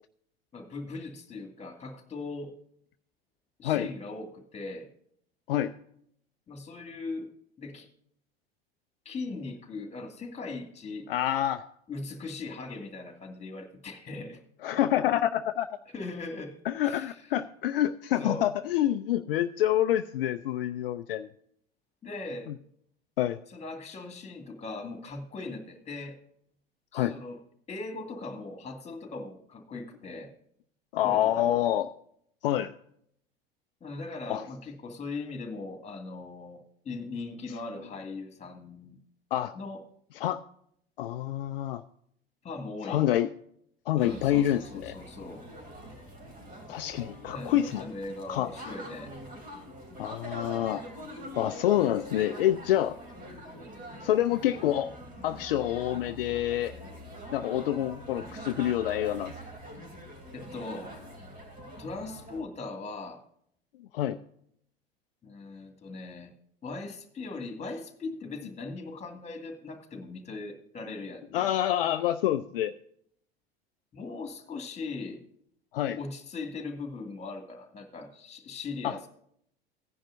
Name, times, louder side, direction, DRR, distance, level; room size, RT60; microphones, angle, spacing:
voice 1, 0.5-2.5 3.6-4.9 6.5-7.3 7.6-7.9 9.1-11.1 11.9-14.4 15.9-17.2 18.2-18.5 22.0-22.5 23.5-26.2 26.9-27.4 27.7-30.3 31.0-31.6 33.8-39.0 39.5-39.8 42.4-43.0 44.0-45.4 47.3-49.1 60.3-60.9 61.8-63.2 65.2-66.3 66.6-71.5 73.9-75.2 76.0-79.1, left 3 dB, 20° left, 6 dB, 2.2 m, -39 dB
voice 2, 11.1-11.6 14.6-15.7 16.6-21.3 23.2-23.4 26.9-27.2 30.9-31.9 32.4-32.7 34.3-34.5 39.3-39.5 40.2-40.4 41.0-41.8 42.8-43.3 43.9-45.0 46.7-47.9 48.3-48.5 50.0-50.8 51.4-53.0 54.0-54.9 55.2-56.7 57.3-59.4 63.9-64.2 71.3-72.7 75.7-76.0 78.8-79.0, left 12 dB, 65° left, 10 dB, 0.5 m, -27 dB
sound 1, 44.0-62.4, equal, 30° right, 3.2 m, -44 dB
16.0 x 10.0 x 2.6 m, 0.67 s
figure-of-eight pair, 75°, 30 cm